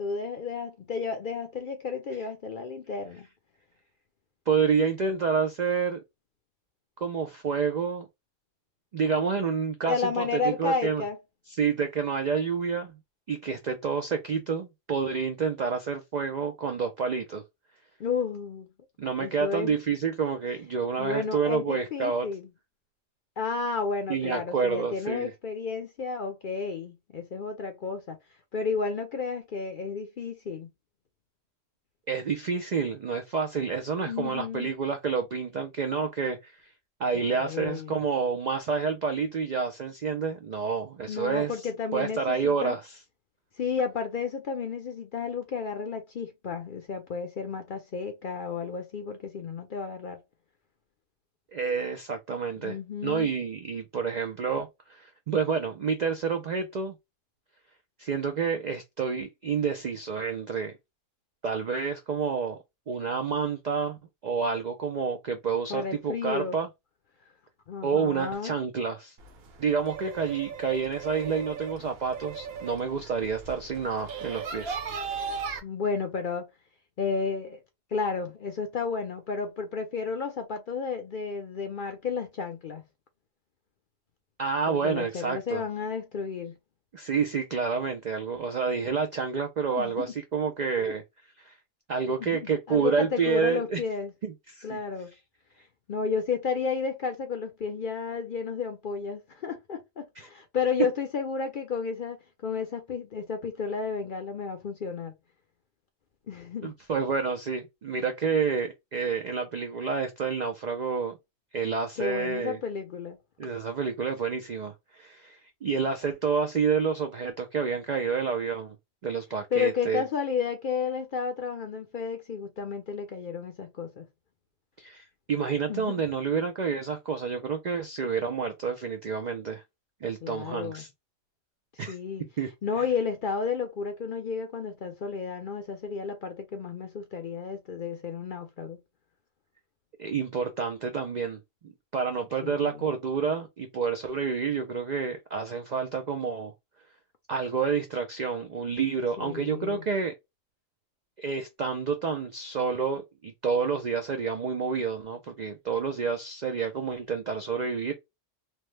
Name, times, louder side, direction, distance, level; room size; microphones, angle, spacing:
voice 1, 0.0-3.3 9.9-11.2 18.0-18.7 19.2-19.8 21.0-22.5 23.4-28.2 28.5-30.7 34.0-34.7 37.4-38.0 41.1-42.8 43.6-50.2 52.6-53.3 65.7-66.6 67.7-68.5 75.6-76.5 77.0-77.6 77.9-82.8 84.7-86.5 89.8-90.1 90.8-90.9 92.1-94.1 94.6-95.1 95.9-102.2 102.4-105.1 106.3-106.7 112.0-113.2 119.5-124.1 125.7-125.9 130.2-130.9 131.7-132.2 132.6-138.8 142.4-142.9 149.2-149.8, left 5 dB, 55° left, 0.6 m, -32 dB
voice 2, 4.5-6.0 7.0-8.1 8.9-11.0 11.6-13.0 13.3-17.4 19.0-22.3 24.1-25.3 32.1-36.5 37.0-41.6 41.9-42.9 51.5-57.0 58.0-60.8 61.4-62.6 62.9-64.0 64.2-66.7 67.8-69.1 69.6-74.8 84.4-85.6 86.9-91.0 91.4-91.5 91.9-93.8 94.2-94.8 100.2-100.3 106.6-111.1 111.5-112.6 113.4-118.8 119.0-120.0 124.8-129.6 130.0-130.9 131.8-132.0 132.4-132.5 132.8-132.9 140.0-146.5 147.3-150.1 151.2-157.9, right 6 dB, 75° right, 0.4 m, -29 dB
sound 1, 69.2-75.6, right 5 dB, 55° right, 0.8 m, -38 dB
3.0 x 2.0 x 3.2 m
omnidirectional pair, 1.3 m